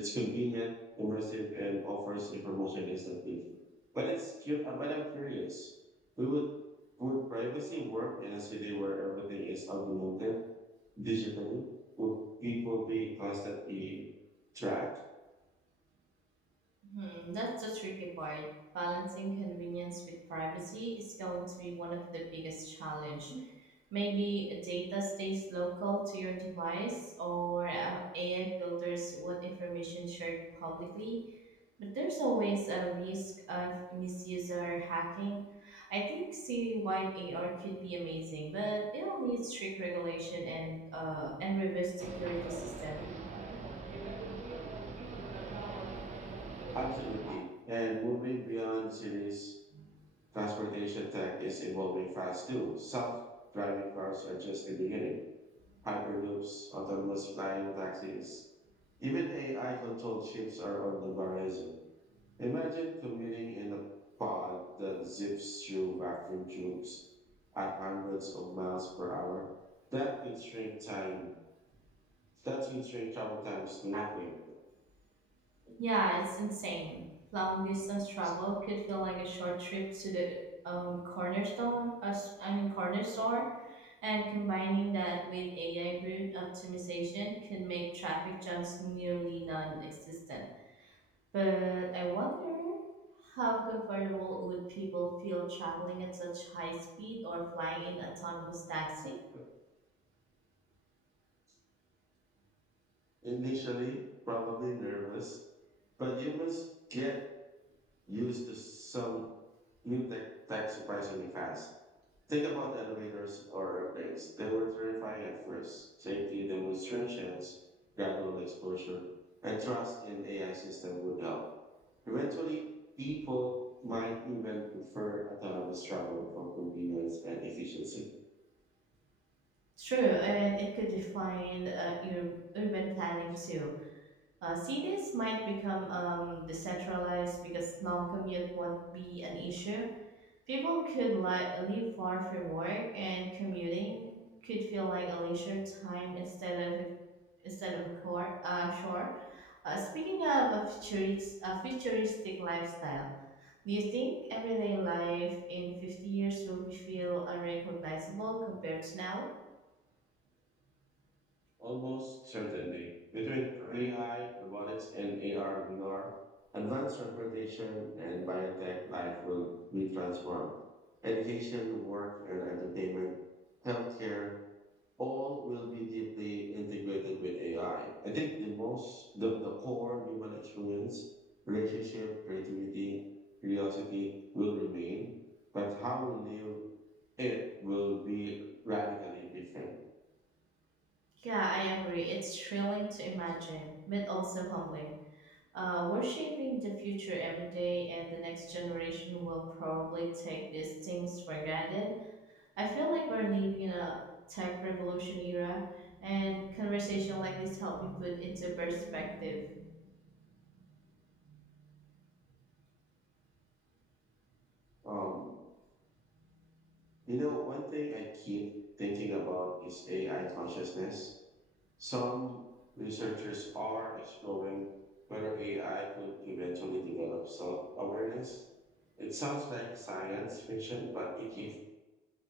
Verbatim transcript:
It's convenient, immersive, and offers information instantly. But it's cu- uh, but I'm curious. We would would privacy work in a city where everything is augmented digitally? Would people be constantly tracked? Hmm, that's the tricky part. Balancing convenience with privacy is going to be one of the biggest challenge. Maybe data stays local to your device or uh, A I filters what information shared publicly. But there's always a risk of misuse or hacking. I think citywide A R could be amazing, but it'll need strict regulation and uh, and robust security system. Absolutely. And moving beyond cities, transportation tech is evolving fast too. Self-driving cars are just the beginning. Hyperloops, autonomous flying taxis, even A I-controlled ships are on the horizon. Imagine commuting in a pod that zips through vacuum tubes at hundreds of miles per hour. That could shrink time. That could shrink travel times to nothing. Yeah, it's insane. Long distance travel could feel like a short trip to the um, cornerstone. Uh, s- I mean corner store, and combining that with A I route optimization can make traffic jams nearly non-existent. But I wonder how comfortable would people feel traveling at such high speed or flying in autonomous taxi? Initially, probably nervous, but humans get used to some new tech, tech surprisingly fast. Think about elevators or airplanes. They were terrifying at first. Safety demonstrations, gradual exposure, and trust in A I system would help. Eventually, people might even prefer autonomous travel for convenience and efficiency. True, and it could define uh, ur- urban planning too. Uh, cities might become um, decentralized because long commute won't be an issue. People could li- live far from work, and commuting could feel like a leisure time instead of a, instead of a core, uh, chore. Uh, speaking of a futurist, a futuristic lifestyle, do you think everyday life in fifty years will be feel unrecognizable compared to now? Almost certainly. Between A I, robotics, and A R, V R, advanced transportation and biotech life will be transformed. Education, work, and entertainment, healthcare, all will be deeply integrated with A I. I I think the most, the, the core human experience, relationship, creativity, curiosity will remain, but how we live it will be radically different. Yeah, I agree. It's thrilling to imagine, but also humbling. Uh, we're shaping the future every day, and the next generation will probably take these things for granted. I feel like we're living in a tech revolution era, and conversation like this help me put into perspective. Um, you know, one thing I keep thinking about is A I consciousness. Some researchers are exploring whether A I could eventually develop self-awareness. It sounds like science fiction, but it keeps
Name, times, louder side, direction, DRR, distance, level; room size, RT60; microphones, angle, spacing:
voice 1, 0.0-3.4 3.9-5.7 6.2-6.5 7.0-10.4 11.0-11.6 12.0-14.1 14.5-14.9 21.2-21.3 23.3-23.4 46.7-49.6 50.3-53.2 53.5-55.2 55.8-58.4 59.0-61.7 62.4-63.8 64.2-67.0 67.5-69.4 69.9-71.3 72.4-74.3 75.7-75.8 99.3-99.5 103.2-105.4 106.0-107.3 108.1-109.3 109.8-111.7 112.3-117.6 118.0-119.0 119.4-121.4 122.0-122.7 123.0-128.0 161.6-166.1 166.5-170.5 171.0-173.1 173.6-174.4 175.0-181.0 181.4-183.0 183.4-185.1 185.5-186.6 187.2-189.7 214.8-215.4 217.1-218.5 218.8-221.1 221.8-222.4 222.8-224.7 225.1-228.4 229.0-231.6, equal, 15° right, -4 dB, 0.9 m, -37 dB
voice 2, 16.9-18.5 18.7-20.0 20.3-23.3 23.9-31.4 31.8-43.0 46.1-46.3 49.7-49.9 75.8-77.0 77.3-80.4 80.6-90.4 90.8-90.9 91.3-92.8 93.2-99.1 129.8-134.0 134.4-139.8 140.5-144.2 144.4-146.9 147.4-153.1 153.4-159.2 191.2-194.9 195.2-202.1 202.3-203.9 204.3-209.9 211.3-211.4, right 2 dB, 85° right, -3 dB, 0.7 m, -36 dB
sound 1, 42.0-47.4, right 3 dB, 35° right, 0.4 m, -42 dB
2.6 x 2.2 x 2.6 m, 1.1 s
cardioid pair, 90°, 20 cm